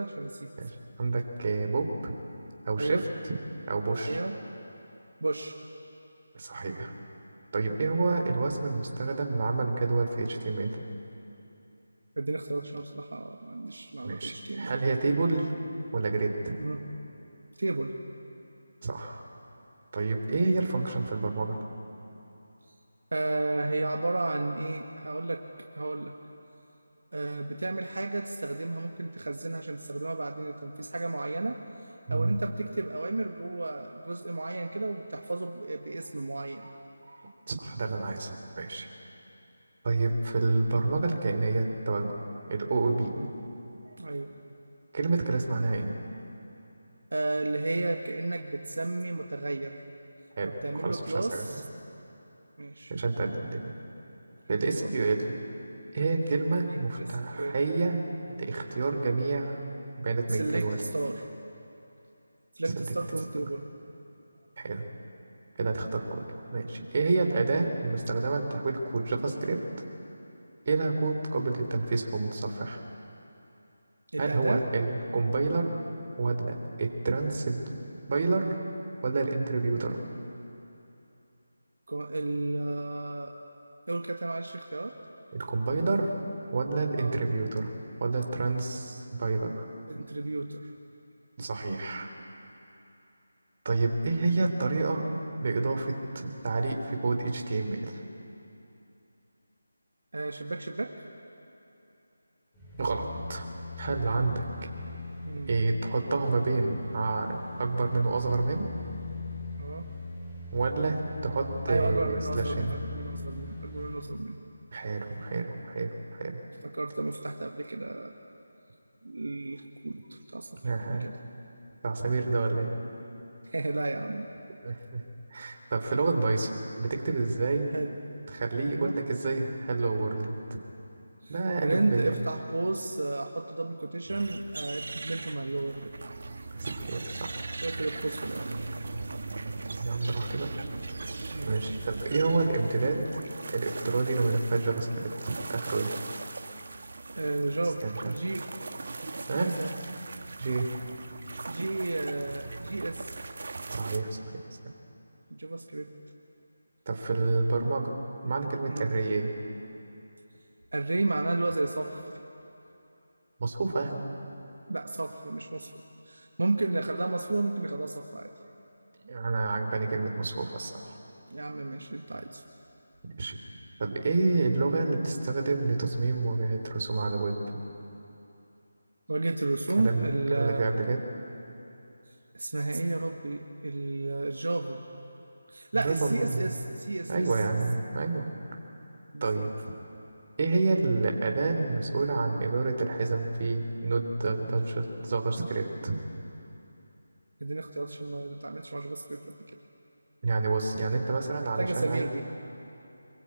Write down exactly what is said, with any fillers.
ماشي. عندك بوب أو شيفت أو بوش. بوش. صحيح. طيب إيه هو الوسم المستخدم لعمل جدول في إتش تي إم إل؟ اديني اختيارات شوية بصراحة ما عنديش معلومات. ماشي. هل هي تيبل ولا جريد؟ تيبل. صح. طيب إيه هي الفانكشن في البرمجة؟ آه هي عبارة عن إيه؟ هقول لك هقول لك آه بتعمل حاجة تستخدمها، ممكن تخزنها عشان تستخدمها بعدين لتنفيذ حاجة معينة، أو إن أنت بتكتب أوامر جوه جزء معين كده وبتحفظه باسم معين. صح، ده اللي أنا عايزه. ماشي. طيب في البرمجة الكائنية التوجه ال أو أو بي، أيوه كلمة كلاس معناها إيه؟ آه اللي هي كأنك بتسمي متغير. حلو، خلاص مش عايز حاجة. ماشي. عشان تقدم كده. في ال إس كيو إل إيه هي كلمة مفتاحية لاختيار جميع بيانات من الجدول؟ حلو كده هتختار كله. ماشي. ايه هي الأداة المستخدمة لتحويل كود جافا سكريبت إلى كود قابل للتنفيذ في متصفح؟ هل هو الكومبايلر ولا الترانسبايلر ولا الانتربيوتر؟ ال اول كده معلش اختيار. الكومبايلر ولا الانتربيوتر ولا الترانسبايلر؟ الانتربيوتر. صحيح. طيب ايه هي الطريقة لإضافة تعليق في كود إتش تي إم إل؟ آه شباك شباك؟ غلط. هل عندك إيه تحطها ما بين أكبر منه وأصغر منه؟ ولا تحط سلاشين؟ حلو حلو حلو حلو. افتكرت لما فتحت قبل كده الكود بتاع سمير. بتاع سمير ده ولا ايه؟ لا يا عم. طب في لغة بايثون بتكتب ازاي تخليه يقول لك ازاي هلو وورلد؟ ما ألف ب افتح قوس احط دبل كوتيشن اكتب مع هلو وورلد. صح. يلا نروح كده. ماشي. طب ايه هو الامتداد الافتراضي لملفات جافا سكريبت؟ اخره ايه؟ جافا جي ها؟ جي جي جي اس. صحيح صحيح صحيح. جافا سكريبت. طب في البرمجة معنى كلمة array ايه؟ array معناها اللي هو زي صف. مصفوف ايوه. لا صف مش مصفوف. ممكن نخليها مصفوف ممكن نخليها صف عادي. أنا عجباني كلمة مصفوف الصراحة. يا عم ماشي اللي عايزه. ماشي. طب إيه اللغة اللي بتستخدم لتصميم واجهة رسوم على الويب؟ واجهة الرسوم؟ اتكلمنا فيها قبل كده؟ اسمها إيه يا ربي؟ الجافا. لا السي اس اس سي اس. أيوه يعني أيوه. طيب إيه هي الأداة المسؤولة عن إدارة الحزم في نود جافا سكريبت؟ اديني اختيارات عشان ما اتعاملتش مع جافا سكريبت قبل كده. يعني بص، يعني انت مثلا علشان عايز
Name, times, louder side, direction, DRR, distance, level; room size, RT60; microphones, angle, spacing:
voice 1, 0.0-0.5 2.8-3.0 4.1-4.4 5.2-5.5 12.2-14.8 16.6-16.8 17.6-17.9 23.1-25.4 25.7-26.1 27.1-31.6 32.1-36.7 37.0-37.3 43.1-43.3 43.8-44.3 47.1-49.8 50.6-51.6 52.6-52.9 54.6-55.0 57.0-57.1 57.3-57.6 60.3-61.3 62.5-63.6 74.1-74.7 79.7-80.0 81.9-83.3 83.9-85.0 87.0-87.2 89.9-90.7 100.1-100.9 105.2-105.5 109.6-109.9 111.7-114.4 116.6-118.1 119.0-121.1 123.4-124.3 127.7-127.9 128.6-128.9 131.2-135.9 137.6-138.7 141.3-141.8 147.1-148.4 149.1-149.7 151.5-153.1 155.3-155.9 158.7-158.9 160.7-162.0 164.7-165.7 166.1-168.3 171.3-172.4 179.1-180.7 182.3-184.8 185.5-187.3 189.1-189.5 197.4-199.3 201.0-201.1 201.4-202.2, right 2 dB, 75° right, 3 dB, 1.7 m, -32 dB
voice 2, 0.6-2.1 2.6-3.0 3.7-4.2 6.3-6.9 7.5-10.7 14.0-15.5 15.9-16.5 18.8-19.2 19.9-21.6 32.1-32.4 37.5-38.9 39.8-42.1 42.5-43.1 44.9-45.9 50.4-51.4 52.9-53.7 54.5-55.2 55.9-58.0 58.4-59.6 60.0-60.8 64.6-64.8 65.6-69.6 70.6-72.8 74.2-75.8 76.2-77.6 78.1-78.5 79.0-80.0 85.3-86.1 86.5-87.7 88.0-89.6 91.4-92.1 93.6-95.0 95.4-98.0 102.8-103.4 103.8-104.4 105.5-108.7 110.5-112.8 114.7-116.4 120.6-121.0 121.8-122.7 124.6-125.0 125.3-126.5 126.8-127.7 128.3-130.6 131.3-132.2 136.5-137.3 139.8-140.5 141.5-143.0 143.5-144.9 145.2-145.9 147.8-148.1 149.3-149.5 150.4-150.7 153.7-154.2 156.9-157.9 158.2-159.3 163.4-164.0 169.0-170.9 173.2-173.4 173.8-177.4 179.8-180.1 180.3-181.0 185.7-186.5 187.1-188.2 189.2-189.5 190.4-195.9 200.2-202.1, right 3 dB, 40° right, 3 dB, 3.3 m, -28 dB
sound 1, 102.5-114.1 114.5-114.6, left 3 dB, 10° left, 6.7 m, -40 dB
sound 2, 134.1-154.0, right 3 dB, 55° right, 1.6 m, -39 dB
26.0 x 22.5 x 8.6 m, 2.9 s
figure-of-eight pair, 165°, 0 cm